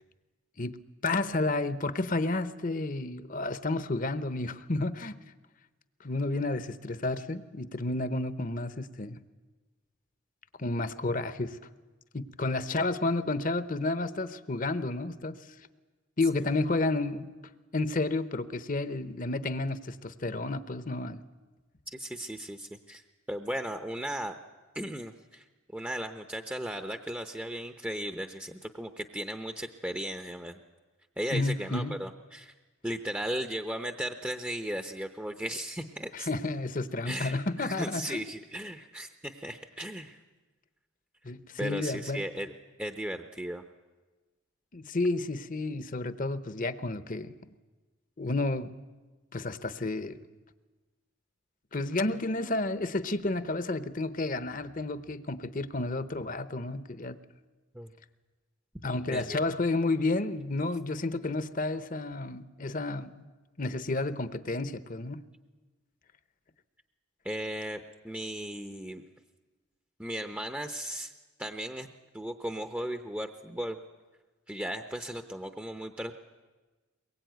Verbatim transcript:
Y pásala, ¿y por qué fallaste? Y, "Oh, estamos jugando, amigo", ¿no? Uno viene a desestresarse y termina uno con más, este, con más corajes. Y con las chavas, jugando con chavas, pues nada más estás jugando, ¿no? Estás, digo que también juegan en serio, pero que sí le meten menos testosterona, pues, ¿no? Al- Sí, sí, sí, sí, sí. Pues bueno, una, una de las muchachas, la verdad que lo hacía bien increíble. Sí, siento como que tiene mucha experiencia. me- Ella dice que no, Ujú. pero literal llegó a meter tres seguidas y yo como que Eso es trampa, ¿no? sí. Sí, Pero de sí, sí, acuerdo. es, es divertido. Sí, sí, sí, y sobre todo pues ya con lo que uno pues hasta se, pues ya no tiene esa, ese chip en la cabeza de que tengo que ganar, tengo que competir con el otro vato, ¿no? Que ya, aunque las chavas jueguen muy bien, no, yo siento que no está esa, esa necesidad de competencia, pues, ¿no? Eh, mi, mi hermana s- también es- tuvo como hobby jugar fútbol y ya después se lo tomó como muy per-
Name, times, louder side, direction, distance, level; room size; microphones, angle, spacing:
voice 1, 1.0-5.2 6.0-9.2 10.6-11.6 12.1-15.5 16.2-17.3 17.7-21.2 31.3-32.0 36.1-38.2 41.2-42.2 44.7-47.5 48.2-48.7 49.3-50.2 51.7-57.2 58.8-63.2 63.6-65.2, left 2 dB, 40° left, 0.9 m, -31 dB
voice 2, 21.9-23.0 23.3-24.4 24.7-25.4 25.7-30.6 31.2-32.5 32.8-36.3 37.0-40.2 41.6-42.5 42.8-43.6 57.7-57.9 59.1-59.4 67.2-69.0 70.0-71.1 71.4-71.9 72.1-73.8 74.5-76.1, right 1 dB, 5° right, 0.7 m, -36 dB
23.0 x 21.5 x 9.3 m
head